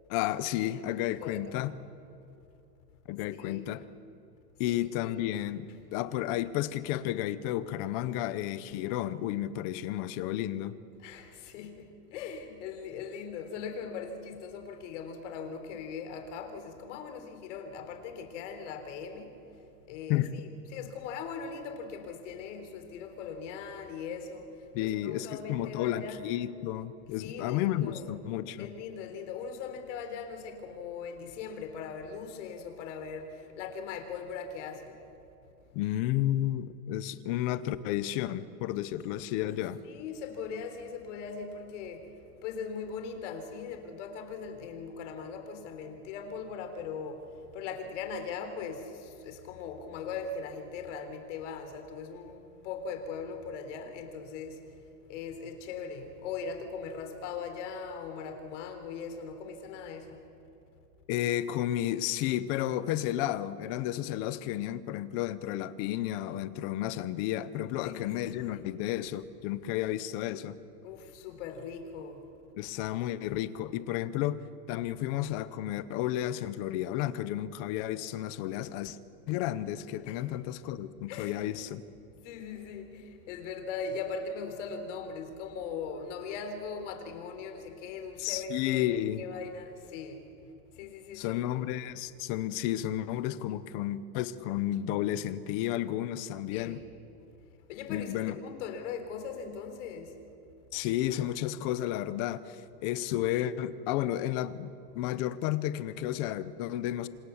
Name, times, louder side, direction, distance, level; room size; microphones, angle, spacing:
voice 1, 0.1-1.7 3.1-3.8 4.6-5.7 5.9-10.8 20.1-20.3 24.7-28.7 35.7-39.8 61.1-70.6 72.5-74.4 74.7-79.0 79.3-81.8 88.2-89.2 91.1-96.8 97.9-98.4 100.7-107.1, left 13 dB, 25° left, 0.6 m, -32 dB
voice 2, 1.1-1.7 3.3-3.7 4.7-4.8 5.0-5.1 11.0-19.6 19.9-26.2 27.1-28.1 28.6-35.0 39.8-42.1 42.4-54.8 55.1-60.3 67.8-68.0 68.5-68.7 70.8-72.3 80.0-80.2 81.1-81.4 82.1-90.3 90.7-91.4 96.5-96.7 97.7-98.1 98.4-100.2, left 5 dB, 50° left, 3.9 m, -40 dB
28.5 x 25.5 x 7.1 m
supercardioid pair, 165°, 46 cm